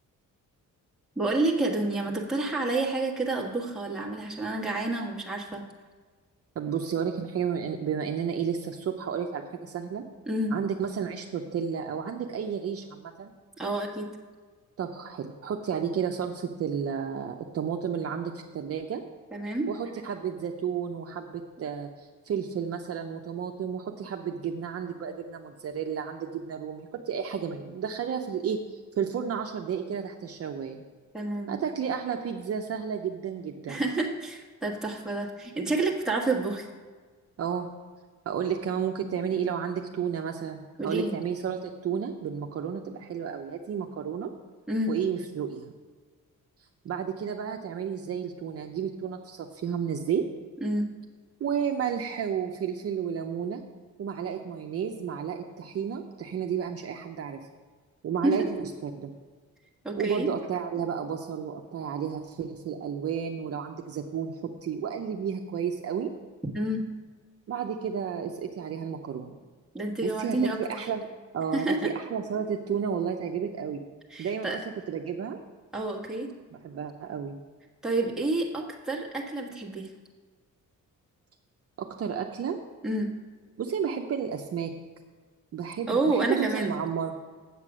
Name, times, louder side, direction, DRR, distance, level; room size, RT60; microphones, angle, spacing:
voice 1, 1.2-5.6 10.3-10.5 13.6-14.1 19.3-19.7 31.1-31.5 33.7-36.6 40.8-41.1 44.7-44.9 50.6-50.9 58.2-58.5 59.8-60.3 66.5-66.8 69.7-70.8 71.5-71.9 74.1-74.6 75.7-76.3 77.8-79.9 82.8-83.1 85.9-86.7, right 2 dB, ahead, -3 dB, 1.4 m, -29 dB
voice 2, 6.6-10.0 10.5-13.3 14.8-19.0 19.7-30.8 31.5-33.8 37.4-37.7 38.3-44.3 44.9-45.7 46.8-50.2 51.4-53.6 54.0-57.4 58.0-59.1 60.0-64.3 64.6-66.1 67.5-69.4 70.0-71.0 71.3-73.8 74.2-74.6 74.9-75.4 76.6-77.4 81.8-82.6 83.6-84.7 85.5-87.1, right 7 dB, 50° right, 3 dB, 0.7 m, -32 dB
8.2 x 7.6 x 6.1 m, 1.4 s
cardioid pair, 145°, 31 cm